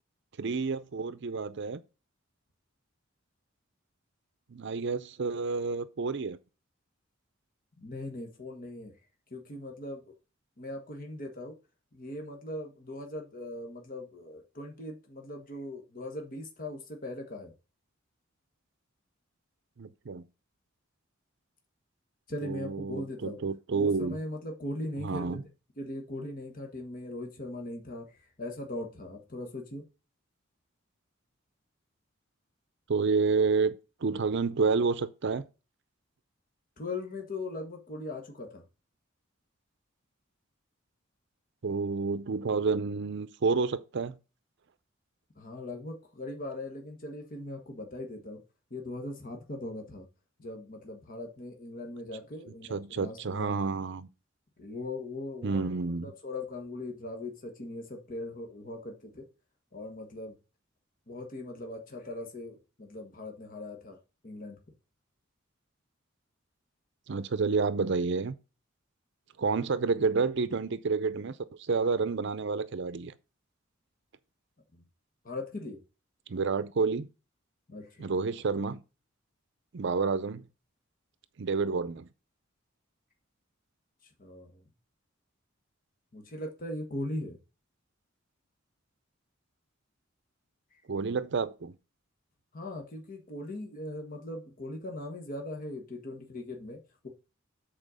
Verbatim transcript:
Three या four की बात है, आई गेस फोर ही है। नहीं नहीं, फोन नहीं है। क्योंकि मतलब मैं आपको हिंट देता हूँ। ये मतलब दो हज़ार अ, मतलब ट्वेंटी, मतलब जो दो हज़ार बीस था उससे पहले का है। अच्छा। चलिए मैं आपको बोल तो देता तो हूँ। तो तो उस समय मतलब कोहली नहीं खेलते हाँ, थे, के लिए कोहली नहीं था टीम में, रोहित शर्मा नहीं था। ऐसा दौर था, अब थोड़ा सोचिए। तो ये टू थाउजेंड ट्वेल्व हो सकता है। ट्वेल्व में तो लगभग कोहली आ चुका था। तो टू थाउजेंड फोर हो सकता है। हाँ लगभग करीब आ रहे हैं, लेकिन चलिए फिर मैं आपको बता ही देता हूँ। ये दो हज़ार सात का दौरा था, जब मतलब भारत ने इंग्लैंड में जाके अच्छा मैच अच्छा लास्ट अच्छा, में हाँ हारा। हाँ। वो वो वहाँ पे हम्म। मतलब सौरव गांगुली, द्रविड़, सचिन ये सब प्लेयर हुआ करते थे। और मतलब बहुत ही मतलब अच्छा तरह से मतलब भारत ने हराया था इंग्लैंड को। अच्छा चलिए आप बताइए, कौन सा क्रिकेटर टी ट्वेंटी क्रिकेट में सबसे ज्यादा रन बनाने वाला खिलाड़ी है? भारत के लिए। विराट कोहली, अच्छा। Rohit Sharma, Babar Azam, David Warner. अच्छा, मुझे लगता है ये कोहली है। कोहली लगता है आपको? हाँ क्योंकि कोहली अ, मतलब कोहली का नाम ही ज्यादा है टी ट्वेंटी क्रिकेट में। वो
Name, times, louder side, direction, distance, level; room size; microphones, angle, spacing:
voice 1, 0.4-1.8 4.5-6.4 19.8-20.2 22.4-24.2 25.0-25.4 32.9-33.7 34.0-35.4 41.6-44.2 52.7-54.1 55.4-56.1 67.1-68.3 69.4-71.3 71.7-73.1 76.3-77.1 78.0-78.8 79.7-80.4 81.4-82.1 90.9-91.7, right 4 dB, 60° right, 0.5 m, -29 dB
voice 2, 7.8-8.9 9.3-10.1 10.6-11.6 11.9-17.5 22.3-23.4 23.7-25.3 25.8-29.8 36.8-38.6 45.3-48.4 48.7-50.1 50.4-53.6 54.6-55.6 56.0-59.2 59.7-60.4 61.1-64.0 64.2-64.6 74.7-74.9 75.2-75.8 77.7-78.1 84.2-84.6 86.1-87.4 92.5-97.1, left 1 dB, 45° left, 1.4 m, -40 dB
7.5 x 4.3 x 6.3 m
head